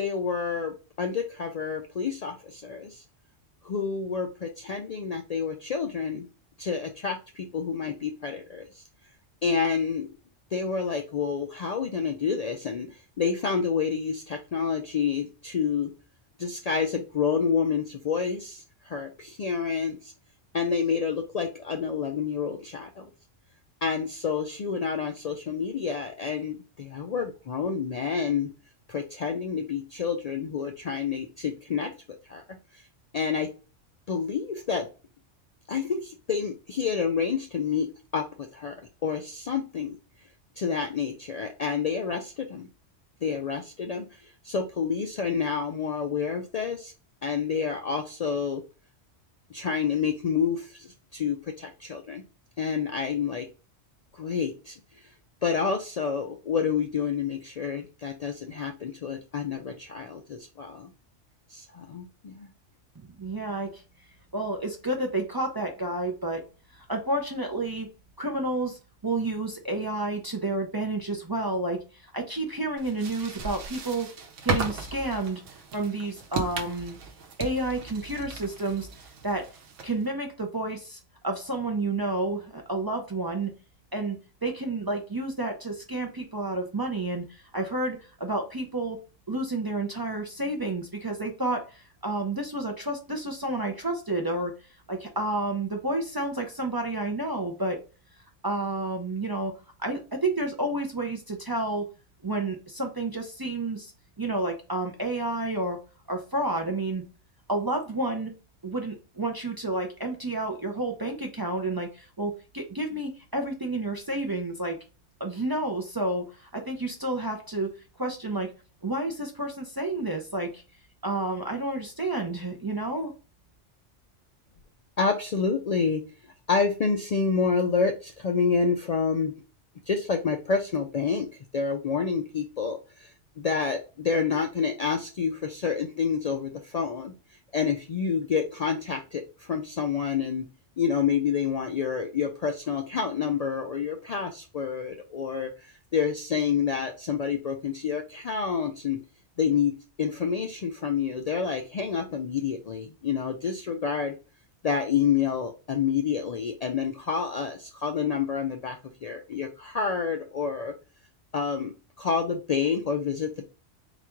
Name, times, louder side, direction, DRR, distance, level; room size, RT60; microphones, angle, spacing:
voice 1, 0.0-3.0 3.6-6.3 6.6-8.8 9.4-10.1 10.5-15.9 16.4-20.1 20.5-23.1 23.8-28.5 28.9-31.9 32.3-32.8 33.1-33.5 34.1-34.9 35.7-40.0 40.6-42.7 43.2-46.9 47.2-48.6 49.5-52.2 52.6-53.5 54.1-55.1 55.4-60.9 61.5-62.5 125.0-126.0 126.5-129.4 129.9-140.5 140.8-149.0 149.4-154.2 154.6-160.7 161.3-163.4, left 6 dB, 85° left, 4 dB, 0.3 m, -28 dB
voice 2, 63.0-63.8 64.3-66.4 66.7-67.9 68.2-74.1 74.4-75.4 75.7-77.0 77.4-78.9 79.2-79.5 79.8-83.5 83.9-84.2 84.4-89.0 89.3-94.5 94.9-97.8 98.4-99.5 99.8-101.9 102.2-103.9 104.2-105.8 106.1-107.0 107.5-108.3 108.6-114.8 115.2-117.7 118.0-118.5 118.8-120.6 121.0-123.1, right 2 dB, 30° right, 2 dB, 0.4 m, -30 dB
sound 1, 72.8-80.1, right 3 dB, 85° right, 1.1 m, -36 dB
4.0 x 2.4 x 4.4 m, 0.33 s
omnidirectional pair, 1.2 m